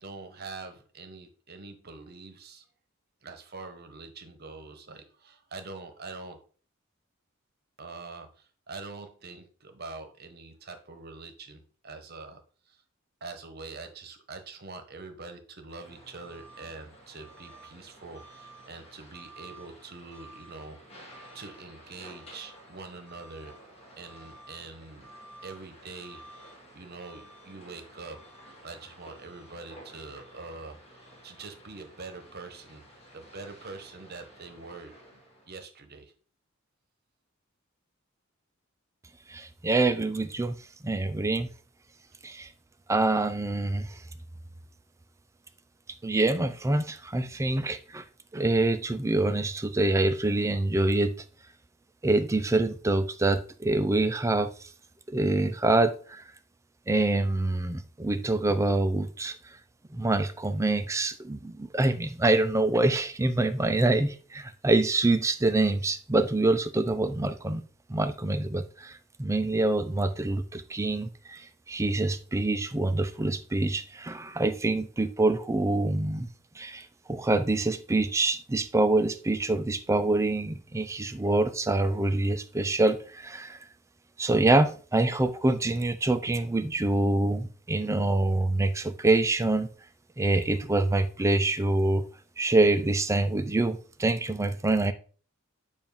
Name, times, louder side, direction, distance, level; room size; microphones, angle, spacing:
voice 1, 0.0-2.7 3.2-6.4 7.8-12.8 13.2-20.8 21.3-25.1 25.4-28.2 28.6-32.8 33.1-35.2 35.5-36.1, right 3 dB, 50° right, 0.9 m, -44 dB
sound 1, 15.7-35.5, right 1 dB, 30° left, 1.5 m, -51 dB
voice 2, 39.3-40.6 40.8-41.5 42.2-42.5 42.9-44.0 46.0-48.0 48.3-51.2 52.0-54.7 55.1-56.2 56.9-59.4 59.9-67.6 67.9-76.3 76.6-83.6 84.2-89.7 90.2-92.0 92.4-94.9, right 2 dB, 15° right, 0.4 m, -26 dB
7.0 x 2.6 x 5.4 m
head